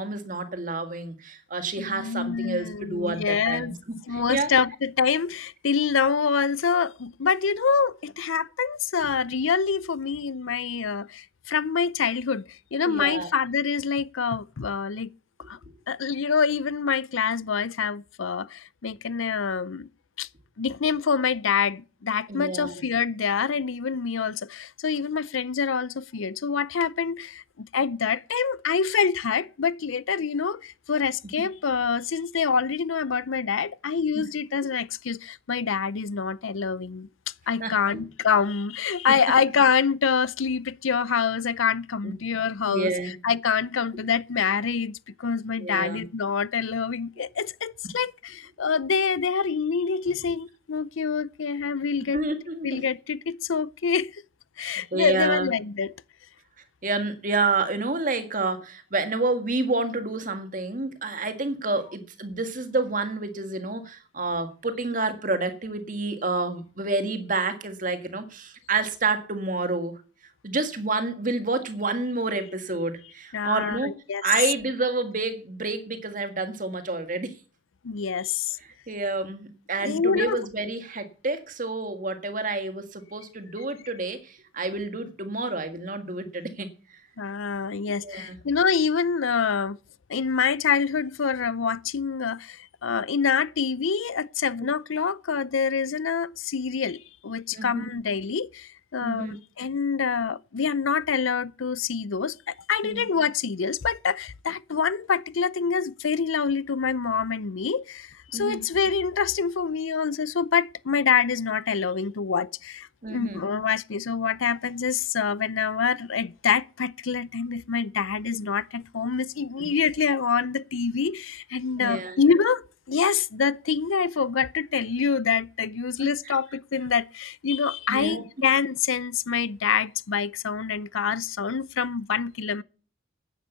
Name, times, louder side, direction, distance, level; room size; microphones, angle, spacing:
voice 1, 0.0-4.5 12.9-13.3 22.3-22.7 34.1-34.2 37.6-38.0 42.0-42.1 42.7-43.1 45.6-46.0 52.1-52.8 54.6-55.5 56.8-70.0 70.4-74.0 74.2-77.3 78.9-86.7 88.0-88.4 97.5-97.9 99.0-99.4 102.8-103.0 108.3-108.6 113.0-113.4 121.8-122.2 126.0-126.4 127.9-128.2, right 3 dB, 40° right, 1.7 m, -29 dB
voice 2, 1.8-3.7 4.1-15.1 15.5-15.6 15.9-19.9 20.2-20.3 20.6-37.1 37.5-42.9 43.2-52.2 52.6-54.2 54.6-55.9 73.3-74.2 77.8-78.6 79.8-80.4 87.2-89.8 90.1-132.6, left 6 dB, 85° left, 0.6 m, -26 dB
10.0 x 9.0 x 8.1 m
head